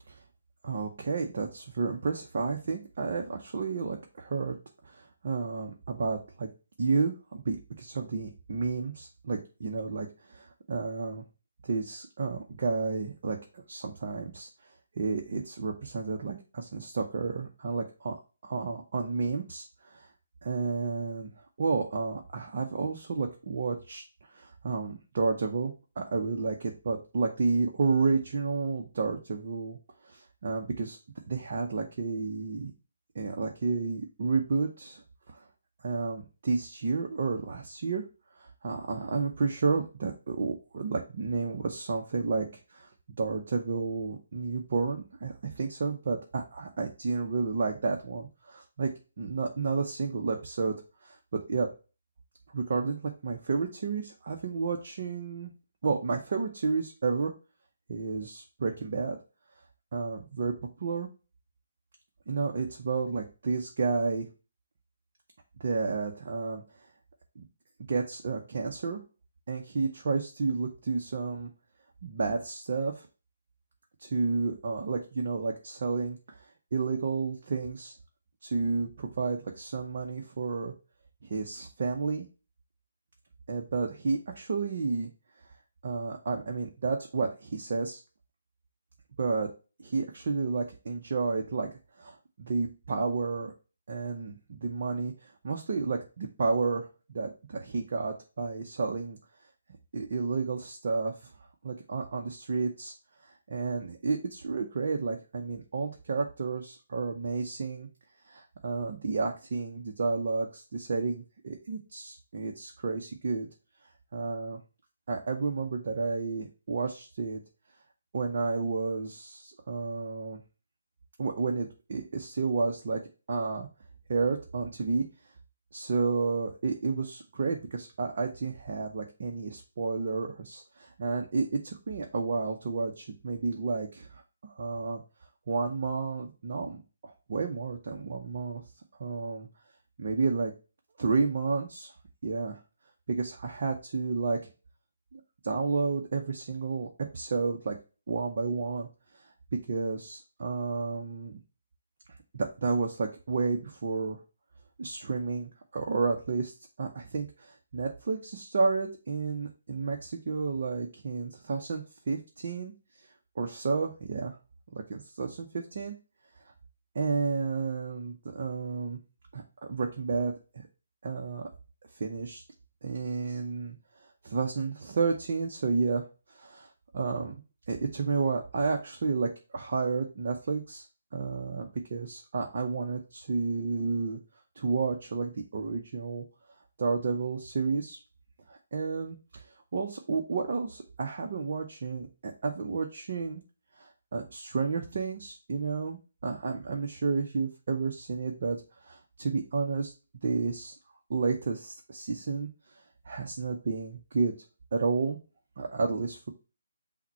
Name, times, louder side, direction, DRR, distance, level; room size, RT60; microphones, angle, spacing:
voice 1, 0.6-4.6 4.8-6.5 6.8-11.2 11.6-14.5 15.0-20.1 20.4-21.3 21.6-24.0 24.3-29.8 30.0-31.0 31.3-32.7 33.1-35.0 35.3-35.5 35.8-38.0 38.4-42.9 43.2-48.9 49.2-50.8 51.0-51.7 52.5-55.5 55.8-57.3 57.9-59.2 59.9-61.1 62.3-64.3 65.6-66.6 67.4-67.5 67.9-69.0 69.5-71.5 72.0-73.1 74.0-76.5 76.7-78.0 78.4-80.7 81.2-82.3 83.5-85.1 85.8-88.0 89.2-89.5 89.8-91.7 92.0-93.5 93.9-99.2 99.9-101.3 101.6-102.9 103.2-107.9 108.3-113.5 114.1-114.6 115.1-117.4 118.1-120.4 121.2-123.0 123.3-123.7 124.1-125.0 125.7-135.0 135.5-138.6 139.0-139.5 140.0-140.5 141.0-141.9 142.2-142.6 143.1-144.4 145.1-147.8 148.1-148.9 149.1-149.2 149.5-151.4 152.3-154.2 154.8-162.7 163.4-164.4 164.7-166.0 166.9-169.0 169.3-169.4 169.7-170.3 171.0-171.5 171.9-172.4 172.8-173.8 174.2-177.3 177.7-180.8 181.1-184.2 184.6-186.2 186.8-188.0 188.5-189.4 189.7-193.4 193.8-199.9 200.2-200.8 201.1-202.5 203.1-204.3 204.7-205.2 205.6-206.3, right 4 dB, 55° right, 2 dB, 0.6 m, -31 dB
5.8 x 2.2 x 4.2 m, 0.32 s
figure-of-eight pair, 150°, 0 cm